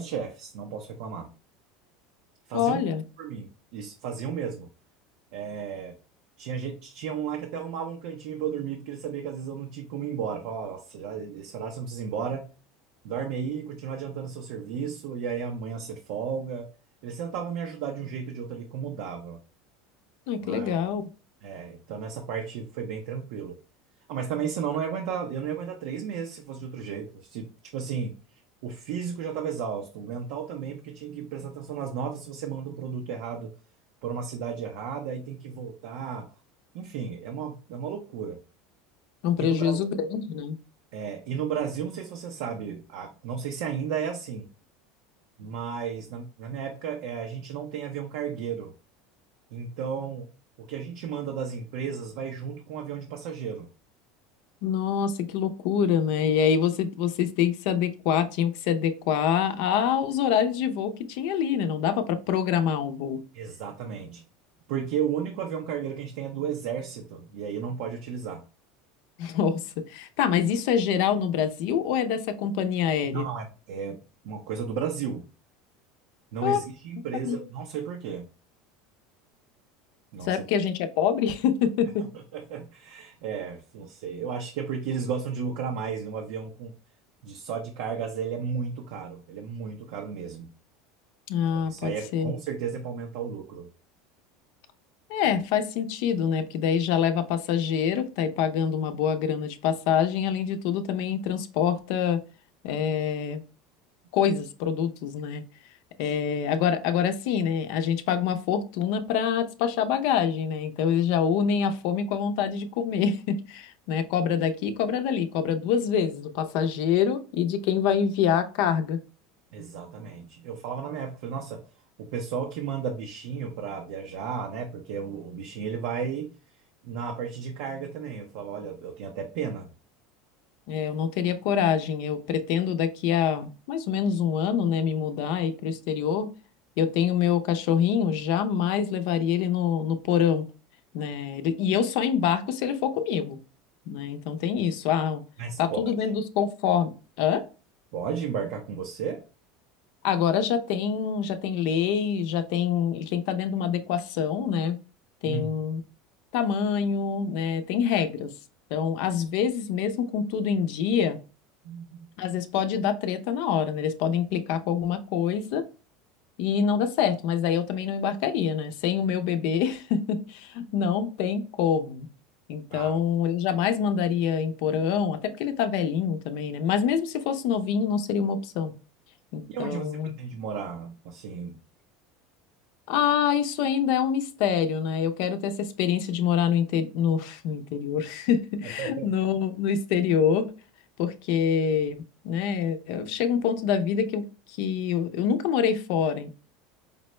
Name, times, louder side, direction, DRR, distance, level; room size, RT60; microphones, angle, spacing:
voice 1, 0.0-1.3 2.5-2.8 3.2-4.7 5.3-6.0 6.4-12.5 13.0-16.7 17.0-19.4 20.4-20.9 21.4-23.6 24.1-28.1 28.6-33.5 34.0-36.3 36.7-38.4 39.4-39.8 40.9-44.5 45.4-48.7 49.5-50.3 50.6-53.7 63.3-64.2 64.7-68.4 73.0-74.0 74.2-75.2 76.3-78.3 80.1-80.4 82.3-86.7 87.2-90.5 91.5-93.7 106.0-106.1 119.5-121.6 122.0-126.3 126.8-129.7 145.4-145.8 147.9-149.2 155.2-155.5 161.6-162.1 172.7-173.0 179.5-181.6 188.8-189.1, right 7 dB, 70° right, 3 dB, 0.6 m, -33 dB
voice 2, 2.5-3.0 20.3-21.0 39.2-40.6 54.6-63.2 69.2-73.3 76.4-76.6 77.2-77.4 80.2-82.0 91.3-92.3 95.1-102.2 102.6-103.4 104.1-105.4 106.0-119.0 130.7-136.3 136.8-140.4 140.9-143.4 143.9-145.2 145.6-146.9 147.2-147.4 150.0-154.8 155.2-155.8 156.3-158.3 158.7-161.2 162.2-165.6 166.4-172.1 172.5-178.7 179.3-180.2 182.9-190.4 191.0-196.3, left 8 dB, 70° left, 9 dB, 0.5 m, -26 dB
5.2 x 2.1 x 3.0 m, 0.34 s
supercardioid pair, 115°, 0 cm